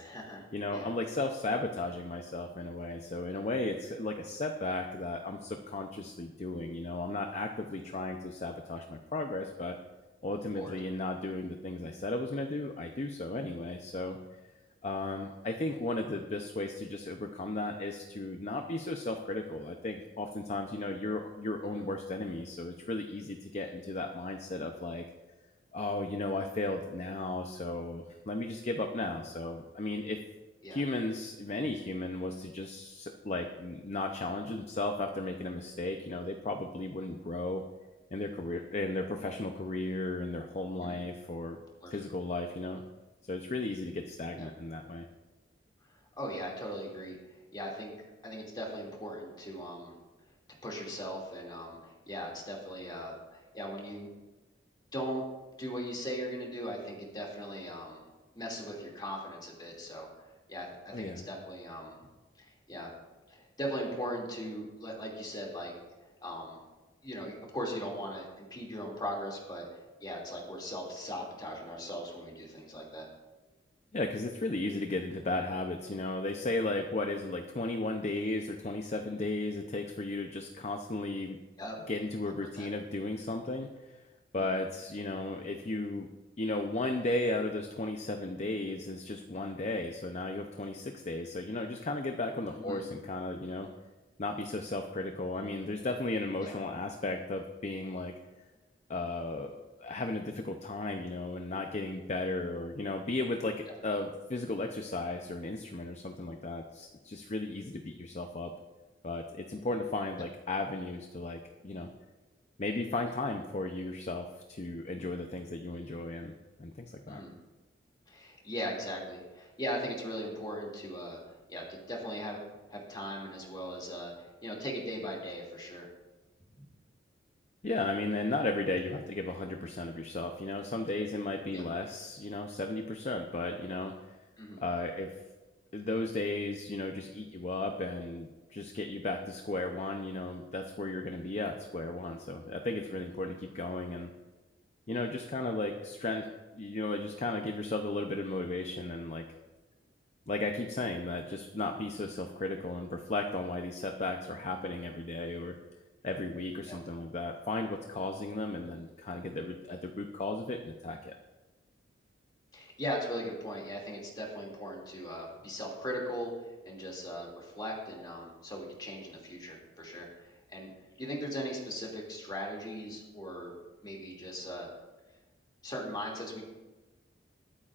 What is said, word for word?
You know, I'm like self-sabotaging myself in a way. So in a way, it's like a setback that I'm subconsciously doing. You know, I'm not actively trying to sabotage my progress, but Of course. ultimately in not doing the things I said I was going to do, I do so anyway. So um, I think one of the best ways to just overcome that is to not be so self-critical. I think oftentimes, you know, you're your own worst enemy, so it's really easy to get into that mindset of like, oh, you know, I failed now, so let me just give up now. So I mean, if Yeah. humans, if any human was to just like not challenge himself after making a mistake, you know, they probably wouldn't grow in their career, in their professional career, in their home life or Of course. physical life, you know. So it's really easy to get Yeah. stagnant in that way. Oh yeah, I totally agree. Yeah, I think I think it's definitely important to um to push yourself and um yeah, it's definitely uh yeah, when you don't do what you say you're gonna do, I think it definitely um messes with your confidence a bit. So yeah, I I Oh think yeah. it's definitely um yeah, definitely important to like like you said, like um you know, of course you don't want to impede your own progress, but yeah, it's like we're self-sabotaging ourselves when we do things like that. Yeah, because it's really easy to get into bad habits. You know, they say like, what is it, like twenty-one days or twenty-seven days it takes for you to just constantly Yep, get into a something like that. routine of doing something. But, you know, if you, you know, one day out of those twenty-seven days is just one day. So now you have twenty-six days. So, you know, just kind of get back on the horse Mm, and kind of, you know, not be so self critical. I mean, there's definitely an yeah, emotional aspect of being like, uh, having a difficult time, you know, and not getting better, or you know, be it with like yeah. a physical exercise or an instrument or something like that. It's, it's just really easy to beat yourself up, but it's important to find like avenues to like, you know, maybe find time for yourself to enjoy the things that you enjoy and and things like that. Mhm. Yeah, exactly. Yeah, I think it's really important to uh yeah, to definitely have have time and as well as uh you know, take it day by day for sure. Yeah, I mean, and not every day you have to give one hundred percent of yourself. You know, some days it might be Yeah. less, you know, seventy percent, but, you know, Hmm. uh, if those days, you know, just eat you up and just get you back to square one, you know, that's where you're going to be at square one. So I think it's really important to keep going and, you know, just kind of like strength, you know, just kind of give yourself a little bit of motivation and like, like I keep saying that just not be so self-critical and reflect on why these setbacks are happening every day or every week or Yeah. something like that. Find what's causing them and then kind of get the root- at the root cause of it and attack it. Yeah, it's a really good point. Yeah, I think it's definitely important to uh be self-critical and just uh reflect and um so we can change in the future for sure. And do you think there's any specific strategies or maybe just uh certain mindsets we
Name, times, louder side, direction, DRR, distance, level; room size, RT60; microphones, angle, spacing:
voice 1, 0.0-0.9 10.5-10.7 21.7-21.8 30.6-30.8 40.8-41.0 41.8-41.9 44.3-44.5 46.2-47.2 47.5-47.9 48.2-49.9 50.6-54.1 54.9-55.2 55.6-58.0 58.3-60.1 60.5-62.0 62.4-62.9 63.3-65.7 66.2-66.6 67.0-69.7 70.0-73.1 81.6-81.8 82.5-82.7 84.4-84.5 92.6-92.8 96.4-96.5 117.1-117.3 118.1-121.2 121.5-122.4 122.7-125.9 131.5-131.6 134.4-134.6 156.7-156.8 162.5-170.7 171.0-173.5 173.8-174.7 175.6-176.4, equal, 25° left, -2 dB, 2.5 m, -39 dB
voice 2, 0.5-9.8 10.2-14.2 14.8-25.0 25.7-30.2 30.7-37.6 38.1-41.6 41.9-42.8 43.3-45.0 60.9-61.3 73.9-81.4 81.9-84.0 84.3-86.1 86.4-93.7 94.2-98.1 98.9-99.5 99.8-108.5 109.0-111.9 112.6-116.3 116.6-117.2 127.6-133.9 134.6-135.2 135.7-144.1 144.9-146.3 146.5-149.3 150.3-155.6 156.0-161.1, left 2 dB, 40° left, 5 dB, 0.7 m, -35 dB
22.0 x 8.6 x 2.5 m, 1.1 s
head